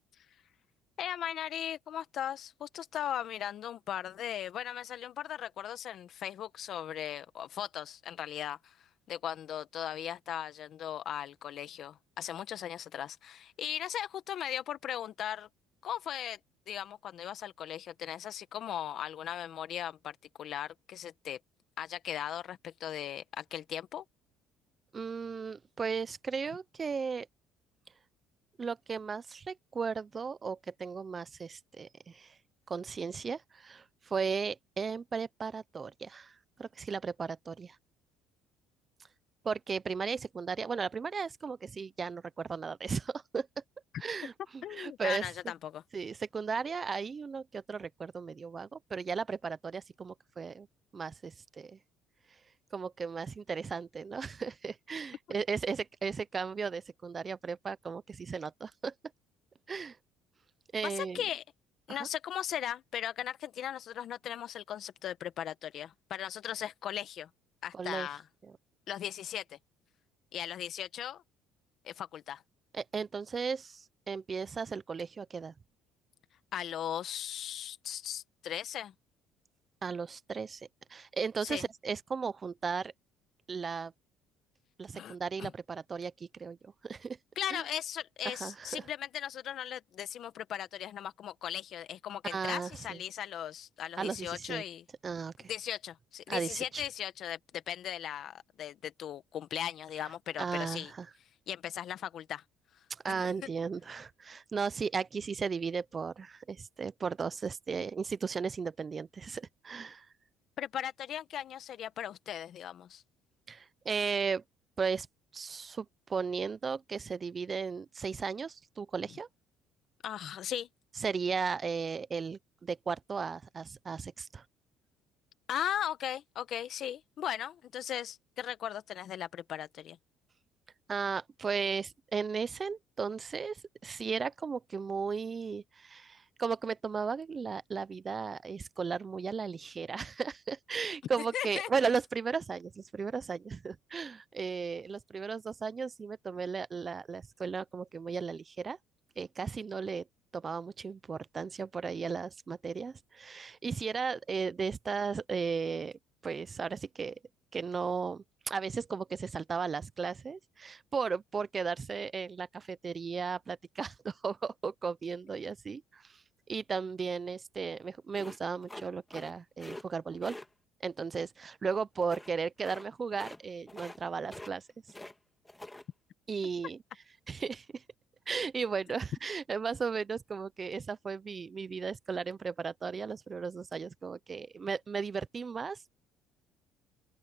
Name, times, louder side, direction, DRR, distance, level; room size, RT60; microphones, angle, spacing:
voice 1, 1.0-15.5 15.8-16.4 16.7-21.4 21.8-24.0 44.6-45.8 60.8-61.4 61.9-67.3 67.6-68.2 68.9-69.6 70.3-71.2 71.8-72.4 76.5-78.9 81.4-81.7 84.9-85.5 87.3-94.8 95.5-100.9 101.5-102.4 103.1-103.5 110.6-113.0 120.0-120.7 125.5-130.0 141.3-141.7, left 10 dB, 55° left, 1.5 m, -38 dB
voice 2, 24.9-27.3 28.6-32.4 32.7-36.3 36.6-37.8 39.4-43.5 44.0-45.3 45.9-50.7 50.9-51.8 52.7-58.9 59.7-60.0 60.7-61.2 61.9-62.0 67.7-68.1 72.7-75.5 79.8-82.9 83.5-83.9 84.8-87.2 87.5-87.6 88.2-88.8 92.2-93.0 94.0-94.6 95.0-95.5 96.3-96.8 100.4-101.1 103.0-110.1 113.5-114.4 114.8-115.1 115.3-119.3 121.0-124.4 130.9-148.8 149.2-150.0 150.3-157.2 157.5-166.2 166.5-170.4 170.8-174.6 176.3-176.8 177.3-177.8 178.3-185.9, right 5 dB, 30° right, 0.6 m, -36 dB
sound 1, 168.1-169.3 169.6-169.8 170.2-170.5 172.0-172.3 172.6-172.9 173.1-173.4 173.7-174.0 174.3-175.1 175.5-175.8, left 1 dB, 10° left, 1.8 m, -46 dB
open air
cardioid pair, 100°, 0 cm